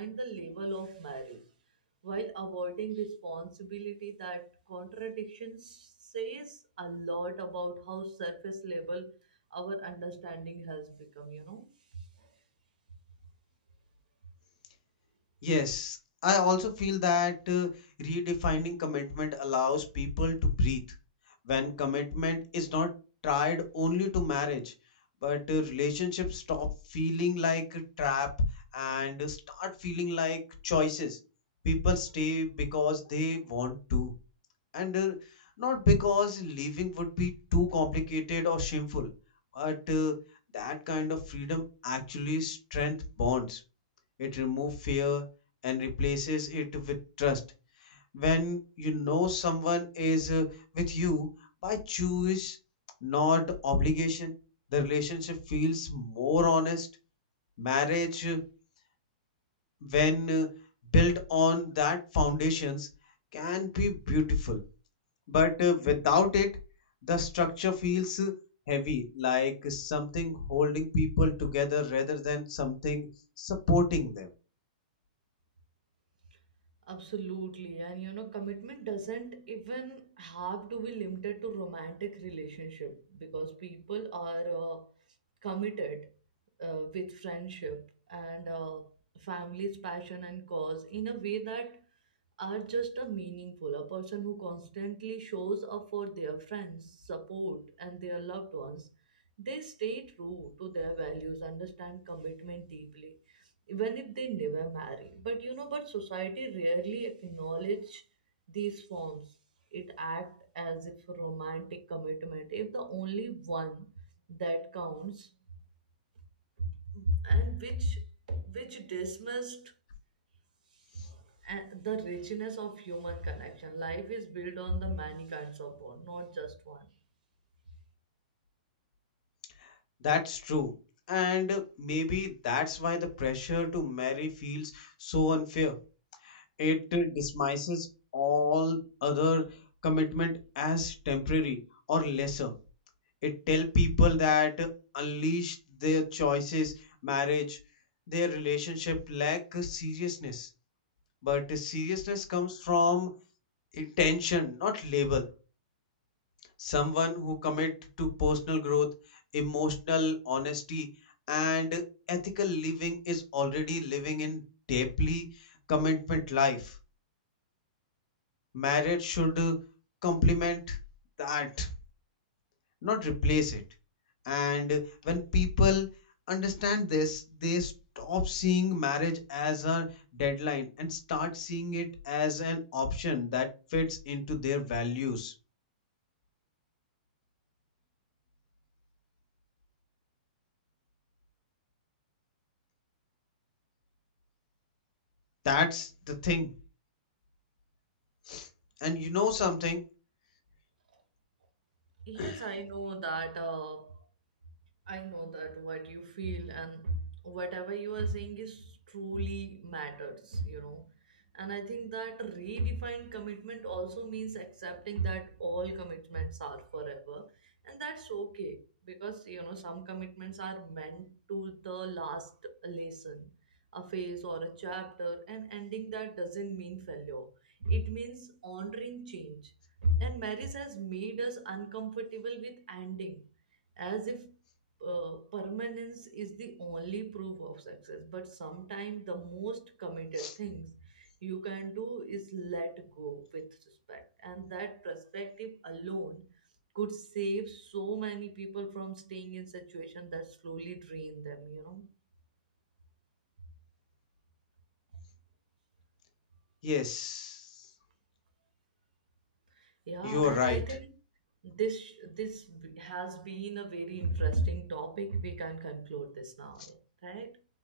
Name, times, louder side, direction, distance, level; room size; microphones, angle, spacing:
voice 1, 0.0-1.4 2.0-9.1 9.5-11.7 76.9-84.9 85.4-86.1 86.6-88.9 89.1-91.8 92.4-98.9 99.4-108.0 108.5-109.3 109.7-113.9 114.3-115.3 116.6-118.0 118.3-119.7 120.9-126.9 199.4-199.5 202.1-204.0 204.9-210.9 211.3-217.3 217.6-223.3 223.7-227.3 227.6-229.5 229.8-233.2 233.8-234.3 234.8-243.5 243.9-246.3 246.7-251.8 259.9-260.9 261.4-267.4, right 3 dB, 90° right, 0.7 m, -37 dB
voice 2, 15.4-16.0 16.2-17.7 18.0-20.8 21.4-22.9 23.2-24.7 25.2-28.3 28.7-31.2 31.6-34.1 34.7-35.2 35.6-39.1 39.5-40.1 40.5-43.6 44.2-45.2 45.6-47.4 48.1-50.5 50.7-51.3 51.6-52.6 53.0-54.3 54.7-56.9 57.6-58.4 59.8-60.5 60.9-62.9 63.3-64.6 65.3-66.5 67.0-68.3 68.7-73.1 73.4-74.3 129.6-129.7 130.0-130.7 131.1-135.7 136.2-137.9 138.1-139.4 139.8-141.6 141.9-142.5 143.2-144.7 144.9-147.6 148.1-150.5 151.2-153.1 153.7-155.2 156.6-157.7 158.0-158.9 159.3-160.9 161.3-161.8 162.1-164.4 164.7-166.8 168.5-169.6 170.0-170.8 171.2-171.7 172.8-173.6 174.2-175.9 176.3-179.9 180.1-185.3 195.4-196.5 198.3-198.5 198.8-199.8 202.2-202.4 240.2-240.3 256.6-257.7 260.0-260.6, left 4 dB, 60° left, 0.7 m, -29 dB
3.2 x 2.1 x 3.0 m
hypercardioid pair, 150°, 4 cm